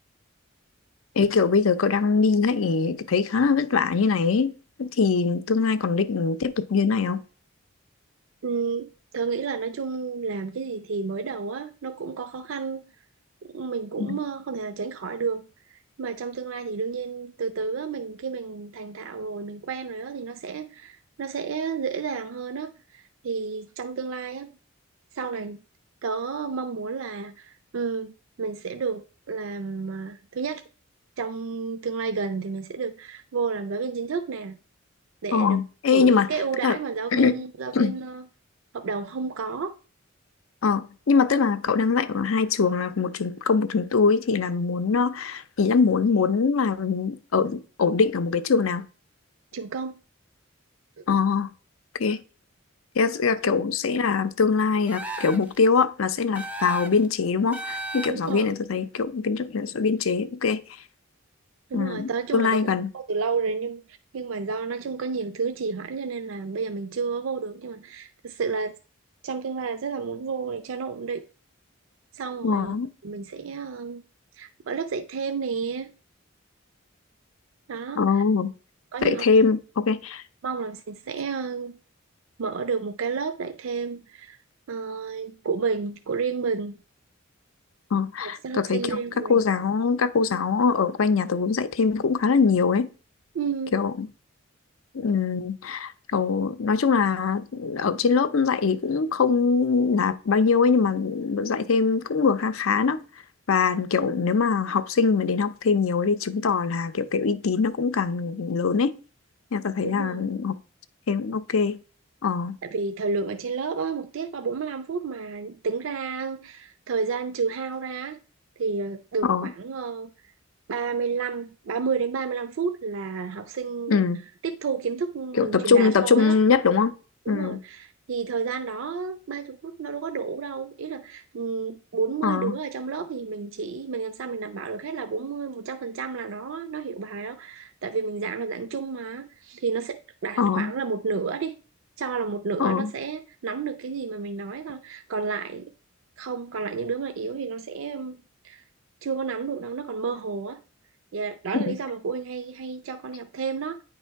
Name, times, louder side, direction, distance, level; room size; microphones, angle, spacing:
voice 1, 1.2-4.5 4.8-7.2 14.0-14.2 35.3-36.3 36.6-36.8 37.1-37.4 37.7-37.9 40.6-48.9 51.1-51.5 52.0-52.2 53.0-60.6 61.7-62.9 72.4-72.9 78.0-78.5 79.0-80.2 87.9-88.8 89.3-92.9 93.7-94.1 94.9-103.0 103.5-109.0 109.5-110.6 111.1-111.8 112.2-112.6 119.2-119.5 123.9-124.2 125.4-126.9 127.3-127.6 132.2-132.6 140.4-140.7 142.6-142.9 151.5-151.7, left 5 dB, 85° left, 0.6 m, -23 dB
voice 2, 8.4-12.9 13.4-24.5 25.1-25.6 26.0-30.6 31.2-34.6 35.2-35.6 35.9-38.2 38.7-39.8 49.5-50.0 58.1-58.6 61.7-62.6 62.9-68.8 69.2-71.2 72.1-72.7 73.0-74.0 74.4-76.0 77.7-78.2 78.9-79.3 80.4-81.8 82.4-84.4 84.7-86.8 88.2-89.4 93.3-93.8 109.8-110.2 112.6-118.2 118.6-120.1 120.7-124.1 124.4-126.3 127.3-141.6 142.0-145.7 146.2-148.6 149.0-150.6 151.1-153.8, right 5 dB, 75° right, 0.4 m, -31 dB
sound 1, 54.9-55.6 56.3-57.1 57.5-58.4, right 1 dB, 5° right, 0.4 m, -35 dB
9.2 x 3.2 x 4.5 m
head